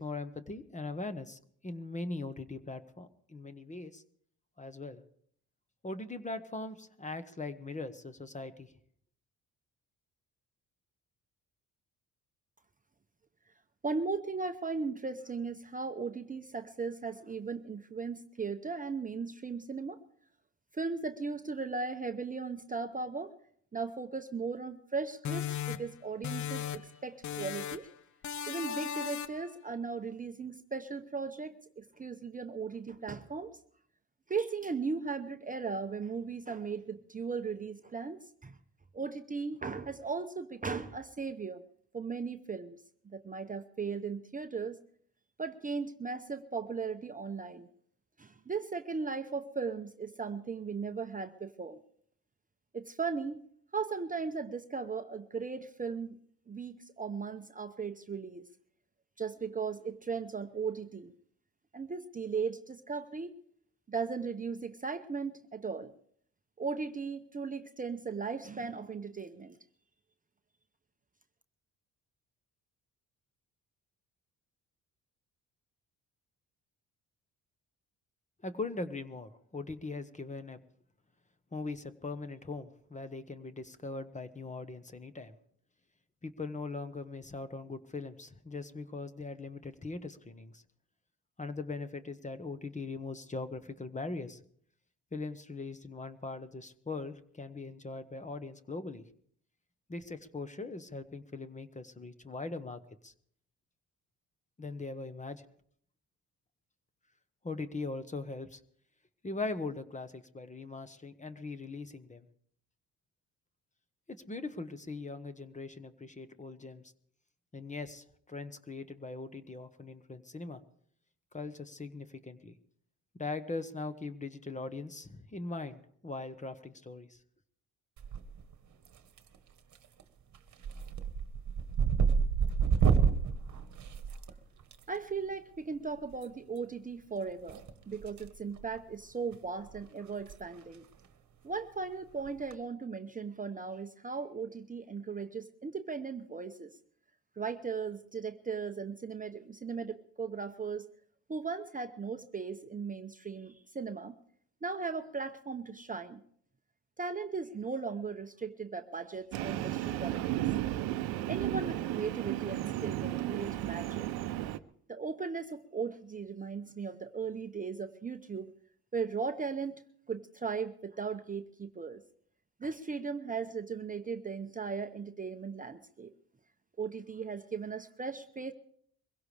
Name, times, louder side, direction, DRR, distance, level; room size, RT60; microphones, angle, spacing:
voice 1, 0.0-4.0 4.6-5.0 5.8-8.7 78.4-80.6 81.5-85.4 86.2-90.6 91.4-94.4 95.1-99.0 99.9-103.1 104.6-105.4 107.4-108.6 109.2-112.3 114.1-116.8 117.5-120.6 121.3-122.5 123.1-127.2, left 3 dB, 20° left, 11 dB, 1.1 m, -40 dB
voice 2, 13.8-20.0 20.7-23.3 23.7-27.9 28.5-33.5 34.3-38.6 38.9-41.6 41.9-42.8 43.0-44.8 45.4-47.7 48.2-51.8 52.7-53.5 53.7-56.2 56.5-58.5 59.2-61.1 61.7-63.3 63.9-65.9 66.6-69.6 134.9-137.6 137.9-140.8 141.4-146.8 147.4-150.9 151.3-154.1 154.6-156.2 157.0-160.4 161.3-164.1 164.9-168.5 168.9-172.0 172.6-176.1 176.8-178.5, right 5 dB, 20° right, 7 dB, 0.8 m, -37 dB
sound 1, 25.2-27.0 27.2-27.9 28.2-29.5, left 9 dB, 50° left, 0.7 m, -37 dB
sound 2, 128.0-128.5 128.9-129.4 129.7-130.0 130.3-134.8 136.1-136.3 137.5-138.3 138.6-138.8 139.3-139.4 139.7-139.8 140.1-140.3 140.6-140.7 142.3-142.5, right 6 dB, 50° right, 1.3 m, -29 dB
Train, 159.3-164.6, right 14 dB, 85° right, 0.7 m, -34 dB
23.0 x 16.5 x 3.4 m, 0.63 s
cardioid pair, 90°, 36 cm